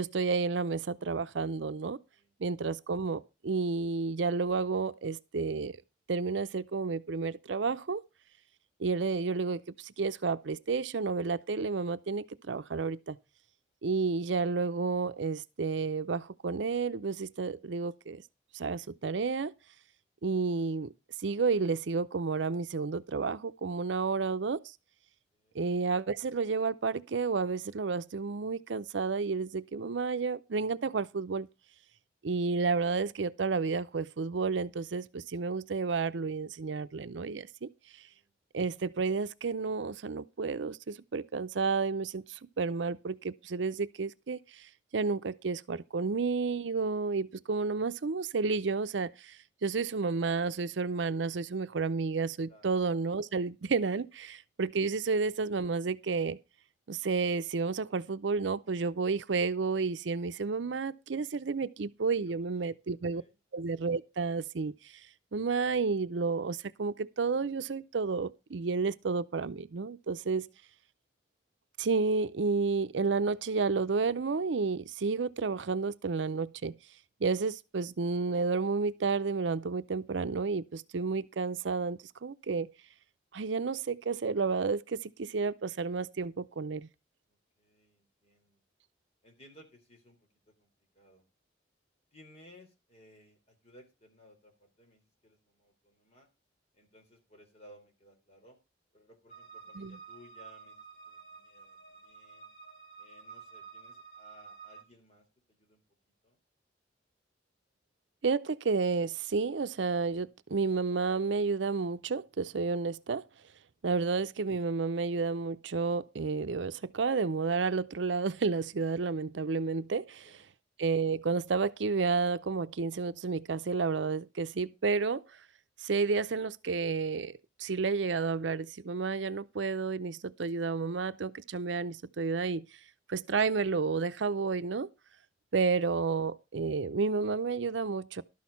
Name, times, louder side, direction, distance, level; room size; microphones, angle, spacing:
voice 1, 0.0-2.0 2.4-5.8 6.1-8.0 8.8-13.2 13.8-18.2 18.5-19.5 20.2-20.9 21.2-24.6 25.5-31.5 32.2-37.7 38.5-56.4 56.9-63.2 63.5-64.9 65.3-70.5 71.8-76.8 77.2-82.7 83.3-86.9 99.7-100.0 108.2-113.2 113.8-120.2 120.8-125.2 125.8-127.3 127.6-132.6 133.1-134.9 135.5-138.2, right 4 dB, 80° right, 0.6 m, -31 dB
voice 2, 52.5-52.8 62.3-63.3 70.2-70.6 87.6-88.6 89.2-90.7 90.9-91.2 92.1-96.3 96.7-98.6 98.9-100.8 101.1-102.5 103.0-105.8 106.2-106.4 120.0-120.5, equal, 35° left, 3.5 m, -59 dB
sound 1, 99.3-104.8, right 5 dB, 50° left, 2.0 m, -51 dB
12.0 x 6.4 x 5.6 m
head